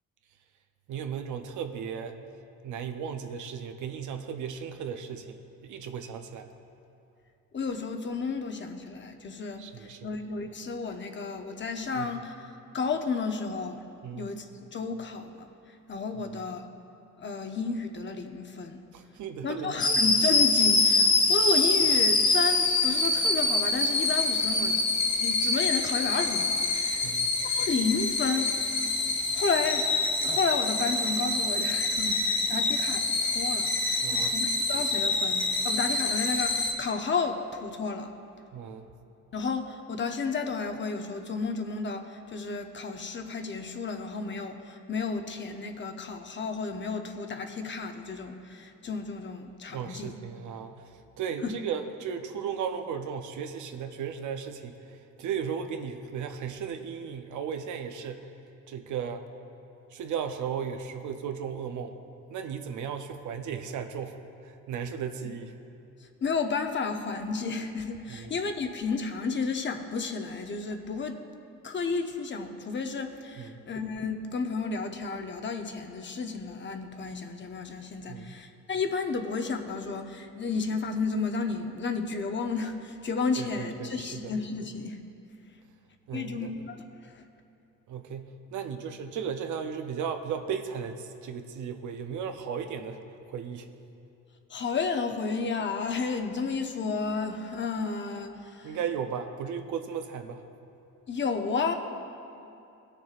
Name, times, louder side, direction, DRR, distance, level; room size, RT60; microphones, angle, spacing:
voice 1, 0.9-2.2 2.6-6.5 9.6-10.1 11.9-12.1 14.0-14.3 18.9-20.0 27.0-27.4 34.0-34.4 38.5-38.9 49.7-50.7 51.2-54.8 55.2-58.3 58.7-59.2 59.9-62.0 62.3-64.2 64.7-65.5 68.1-68.3 73.4-73.6 78.1-78.4 83.4-84.3 86.1-86.5 87.9-93.0 93.3-93.7 98.6-100.4, right 7 dB, 75° right, 6 dB, 0.7 m, -35 dB
voice 2, 7.5-12.5 12.7-13.8 14.1-16.7 17.2-18.8 19.4-24.8 25.2-28.7 29.3-38.1 39.3-50.1 51.4-51.5 66.2-71.2 71.6-85.0 86.1-87.3 94.5-98.8 101.1-101.7, left 4 dB, 40° left, 6 dB, 0.7 m, -32 dB
sound 1, 19.8-36.7, left 3 dB, 65° left, 1.4 m, -25 dB
19.5 x 6.7 x 2.5 m, 2.7 s
cardioid pair, 90°, 30 cm